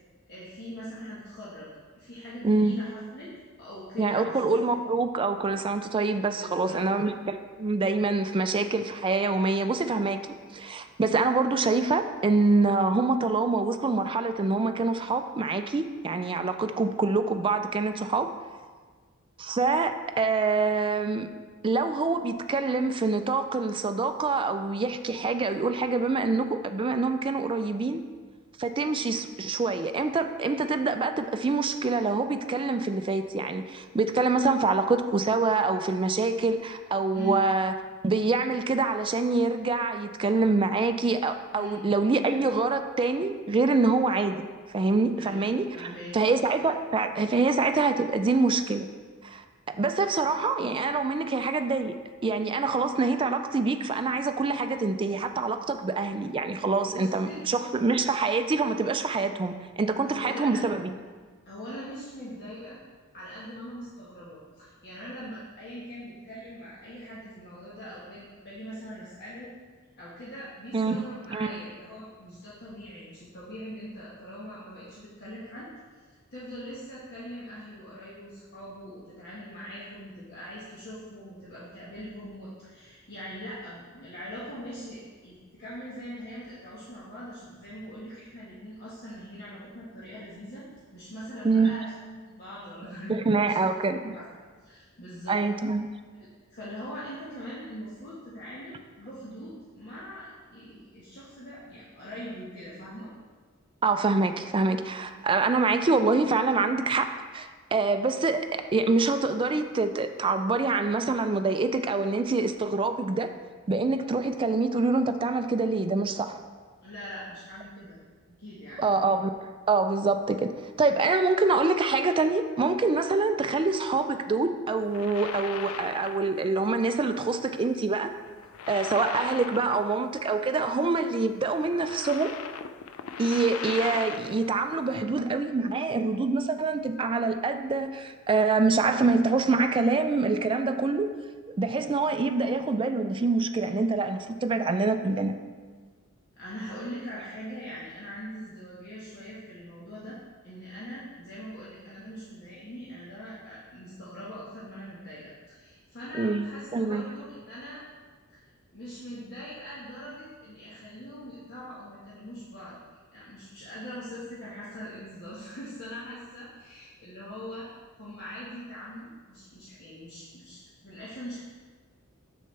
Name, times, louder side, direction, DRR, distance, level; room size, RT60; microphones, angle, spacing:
voice 1, 0.3-1.7 1.9-3.3 3.6-4.4 4.7-4.8 6.4-6.8 37.1-37.4 41.5-41.8 45.2-45.4 45.7-46.1 56.8-57.4 60.0-60.6 61.5-62.8 63.1-69.5 70.0-75.7 76.3-90.6 90.9-91.9 92.2-93.5 94.0-94.2 94.6-95.4 96.5-103.1 116.8-118.0 118.4-118.8 146.4-150.2 150.4-157.8 158.7-162.8 163.1-167.7 168.0-171.4, equal, 50° left, -8 dB, 1.4 m, -42 dB
voice 2, 2.4-2.8 4.0-10.2 10.5-18.3 19.4-21.3 21.6-28.0 28.6-37.7 38.0-44.4 44.7-48.9 49.2-52.0 52.2-60.9 70.7-71.0 71.3-71.6 91.4-91.7 93.1-94.2 95.3-95.9 103.8-107.1 107.3-113.3 113.7-116.4 118.8-120.5 120.8-128.1 128.7-132.3 133.2-141.1 141.6-145.4 156.1-157.1, right 3 dB, 25° right, 8 dB, 0.4 m, -25 dB
sound 1, 124.8-126.4 126.7-127.0 128.3-130.2 130.4-130.5 131.4-134.5, left 7 dB, 85° left, 0.4 m, -38 dB
7.8 x 6.5 x 3.3 m, 1.5 s
head